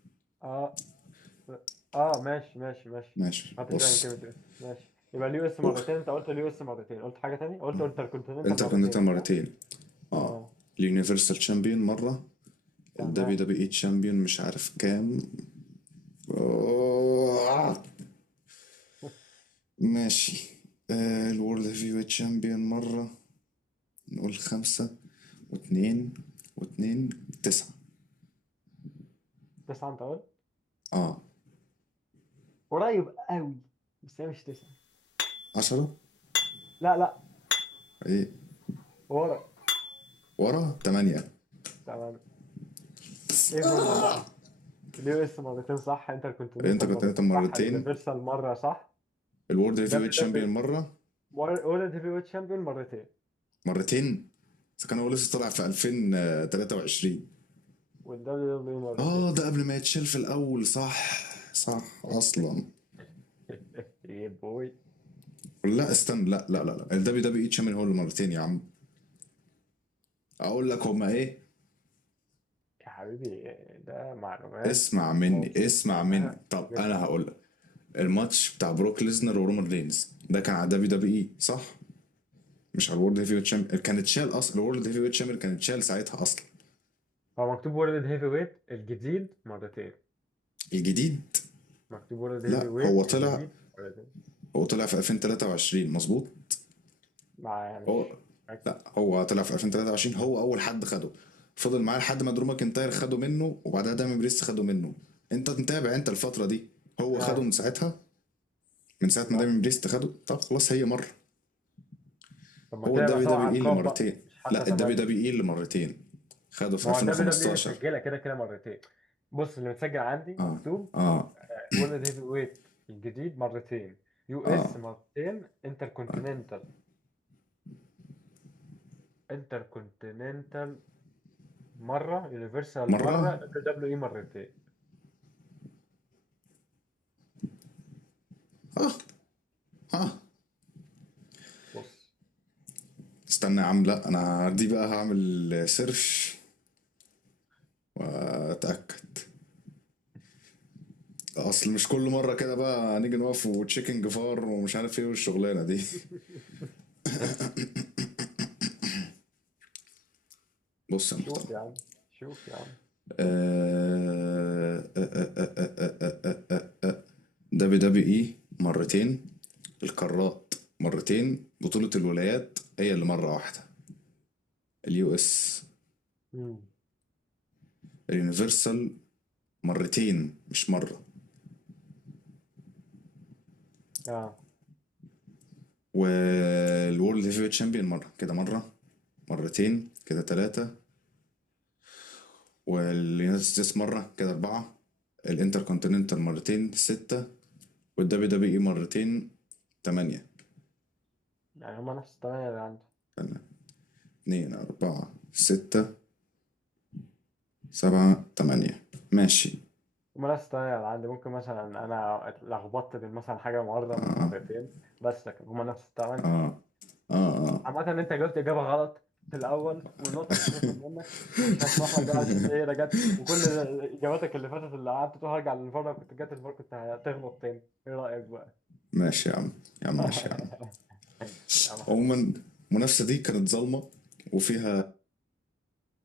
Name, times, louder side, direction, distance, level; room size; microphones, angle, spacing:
voice 1, 1.9-3.0 3.6-4.3 4.6-4.8 5.1-9.2 10.1-10.5 13.0-13.3 19.0-19.1 25.7-25.8 29.7-30.2 32.7-33.6 34.0-34.6 36.8-37.1 39.1-39.4 41.9-42.2 43.5-44.2 45.0-48.8 49.9-50.5 51.3-53.0 58.1-59.2 63.5-64.7 72.8-74.7 75.3-76.3 76.7-76.8 87.4-89.9 91.9-93.5 93.8-94.1 97.4-97.9 98.5-98.6 107.2-107.4 109.2-109.4 112.7-114.0 114.7-115.0 116.8-118.8 119.3-120.9 121.5-122.5 122.9-123.9 124.3-126.4 129.3-130.8 131.8-134.5 141.7-141.9 156.3-156.4 157.2-157.3 161.3-161.7 162.2-162.7 176.3-176.6 184.1-184.3 201.6-202.8 210.2-214.7 215.0-216.2 217.6-218.9 219.3-220.4 220.7-221.0 221.4-222.9 223.3-227.6 227.9-228.5 230.0-230.7 231.2-231.4 231.7-231.9, equal, ahead, 0.6 m, -33 dB
voice 2, 3.2-4.0 5.6-5.8 7.7-7.8 8.4-9.5 10.1-10.4 10.8-12.2 13.0-15.6 16.3-18.1 19.8-20.5 20.9-23.1 24.1-24.9 25.5-26.2 26.6-27.7 30.9-31.2 35.5-35.9 38.0-38.3 38.7-38.8 40.4-41.3 41.6-41.8 42.6-42.7 43.0-44.2 44.8-45.1 46.6-47.8 49.5-50.9 53.6-54.2 54.8-57.2 59.0-62.7 65.6-68.6 70.4-71.4 74.6-77.3 77.9-81.8 82.7-86.4 90.7-91.2 92.5-93.5 94.5-96.3 97.9-98.2 98.7-101.1 101.6-104.9 105.3-106.6 107.0-108.0 109.0-111.1 112.8-114.1 114.5-115.9 116.5-117.7 120.4-120.6 120.9-121.2 121.7-121.9 124.4-124.7 126.1-126.2 127.7-127.8 132.9-133.3 138.8-139.0 139.9-140.2 141.4-141.8 143.3-146.4 148.0-149.3 151.4-156.0 156.5-156.6 157.0-159.1 160.9-161.5 162.3-162.7 163.1-167.0 167.5-168.3 168.6-169.2 169.8-170.4 170.8-172.5 172.8-173.6 174.8-175.6 178.1-178.9 179.6-181.0 185.9-188.7 189.3-190.7 191.9-192.3 192.7-194.7 195.2-197.3 198.0-199.3 199.8-200.2 203.2-203.4 204.3-205.9 206.9-207.1 207.7-209.6 214.0-214.3 216.2-216.5 217.1-217.6 220.0-220.8 221.0-222.5 222.9-223.6 228.9-229.5 229.8-230.2 231.5-232.4 232.7-233.9 234.3-234.8, left 2 dB, 45° left, 0.9 m, -27 dB
sound 1, 35.2-35.6 36.3-36.8 37.5-38.0 38.8-40.1 40.8-40.9, left 7 dB, 65° left, 1.4 m, -33 dB
19.5 x 6.8 x 2.6 m
head